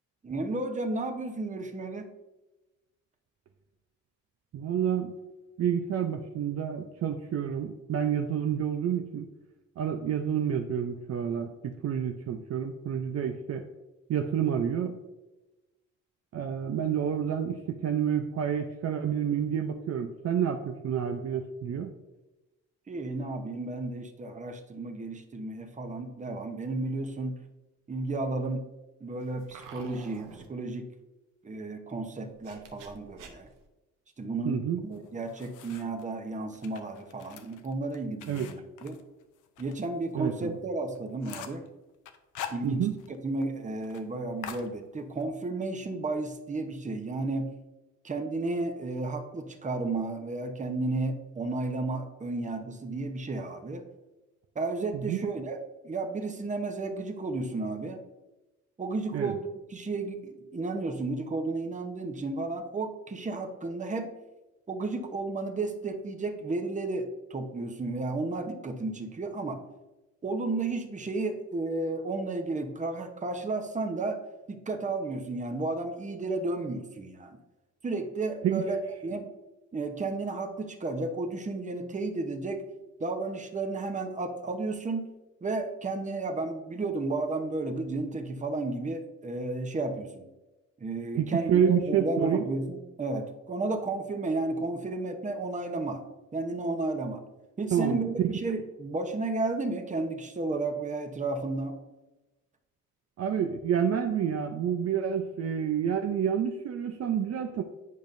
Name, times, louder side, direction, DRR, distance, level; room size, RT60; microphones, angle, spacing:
voice 1, 0.2-2.1 22.9-27.3 27.9-28.6 29.0-30.9 31.4-33.5 34.2-39.0 39.6-41.6 42.5-42.9 43.2-47.5 48.0-53.8 54.5-55.6 55.8-58.0 58.8-64.1 64.7-69.6 70.2-74.2 74.5-77.4 77.8-79.3 79.7-82.6 83.0-85.1 85.4-90.3 90.8-96.0 96.3-97.2 97.6-101.8, right 3 dB, 25° right, 6 dB, 0.9 m, -33 dB
voice 2, 4.5-5.2 5.6-9.3 9.8-13.7 14.1-15.0 16.3-21.9 34.5-34.8 38.3-38.5 40.1-40.6 42.6-43.0 54.9-55.3 59.1-59.4 78.4-78.7 91.1-92.4 97.7-98.4 103.2-107.6, right 8 dB, 55° right, 5 dB, 0.6 m, -29 dB
sound 1, 29.2-30.5 32.3-33.6, right 5 dB, 90° right, 1.0 m, -49 dB
sound 2, 34.9-36.1 36.5-39.8 40.1-40.2 40.6-40.7 41.0-41.7 42.1-43.2 43.4-43.5 43.8-44.0 44.4-45.3, left 9 dB, 85° left, 0.7 m, -44 dB
9.4 x 5.1 x 2.6 m, 1.0 s
cardioid pair, 90°, 30 cm